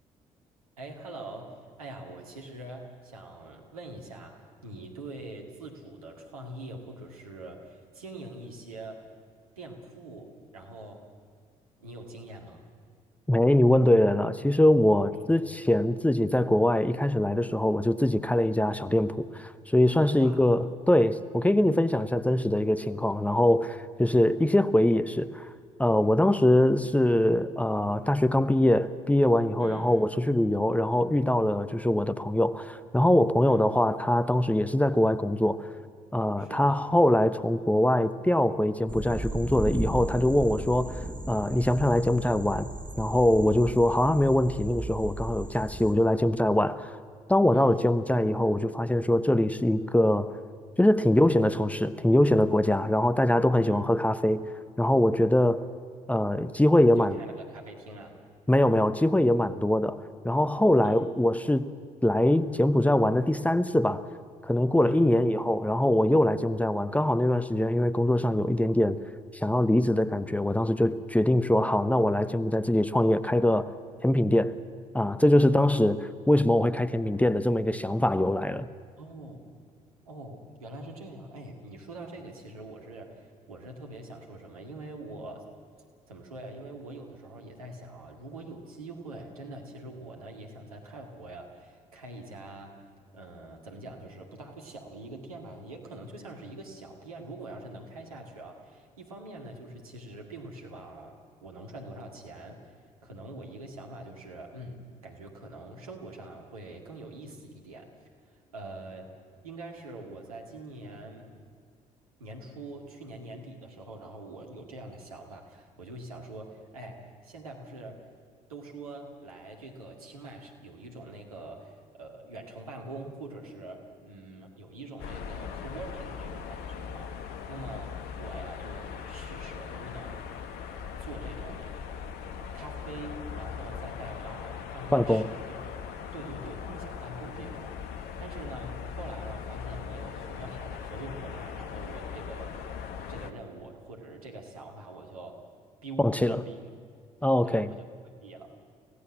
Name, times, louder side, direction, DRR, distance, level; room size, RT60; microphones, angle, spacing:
voice 1, 0.8-9.1 9.6-11.0 11.8-12.6 15.1-15.5 20.1-20.5 29.6-29.9 33.4-33.7 36.4-36.9 47.5-47.9 53.6-53.9 56.9-58.2 60.8-61.0 64.9-65.2 76.9-77.0 79.0-79.5 80.0-85.5 86.1-92.8 93.1-107.9 108.3-109.1 109.4-111.3 112.2-118.0 118.5-127.2 127.5-130.3 131.0-131.7 132.5-135.7 136.1-137.8 138.2-142.6 143.1-145.4 145.8-146.6 147.4-148.6, right 2 dB, 85° right, 2 dB, 2.2 m, -44 dB
voice 2, 13.3-25.5 25.8-35.7 36.1-42.7 43.0-47.0 47.3-50.4 50.8-54.5 54.8-55.7 56.1-57.2 58.5-61.7 62.0-64.1 64.4-69.0 69.3-73.7 74.0-74.6 74.9-78.7 134.9-135.3 146.0-146.4 147.2-147.7, left 1 dB, 10° left, 13 dB, 0.9 m, -23 dB
sound 1, 38.9-45.9, right 2 dB, 10° right, 2.9 m, -36 dB
sound 2, 125.0-143.3, left 7 dB, 65° left, 1.2 m, -39 dB
25.0 x 17.0 x 7.4 m, 2.1 s
figure-of-eight pair, 45°, 18 cm